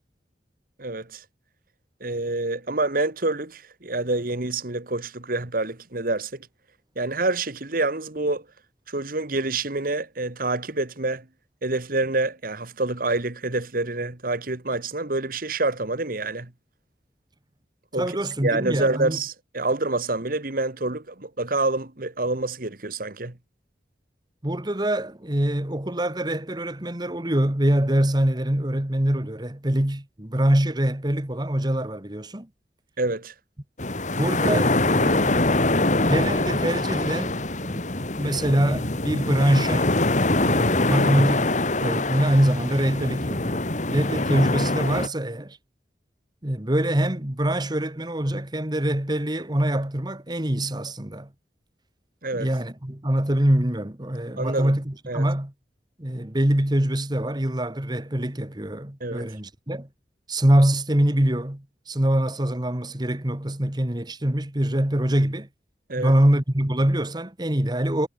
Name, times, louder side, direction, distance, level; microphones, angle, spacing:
voice 1, 0.8-1.2 2.0-6.3 7.0-8.5 8.9-11.3 11.6-16.5 17.9-18.1 18.4-23.3 33.0-33.3 52.2-52.5 54.4-54.7 55.1-55.3 59.0-59.3 65.9-66.1, right 2 dB, 55° right, 1.9 m, -27 dB
voice 2, 18.0-19.2 24.4-32.5 34.2-35.5 36.0-37.3 37.6-37.9 38.2-40.0 40.5-41.5 41.8-43.6 43.9-45.6 46.4-51.3 52.3-55.5 56.0-59.9 60.3-65.5 66.0-68.1, right 1 dB, 25° right, 1.6 m, -24 dB
sound 1, 33.8-45.1, left 2 dB, 45° left, 2.7 m, -24 dB
head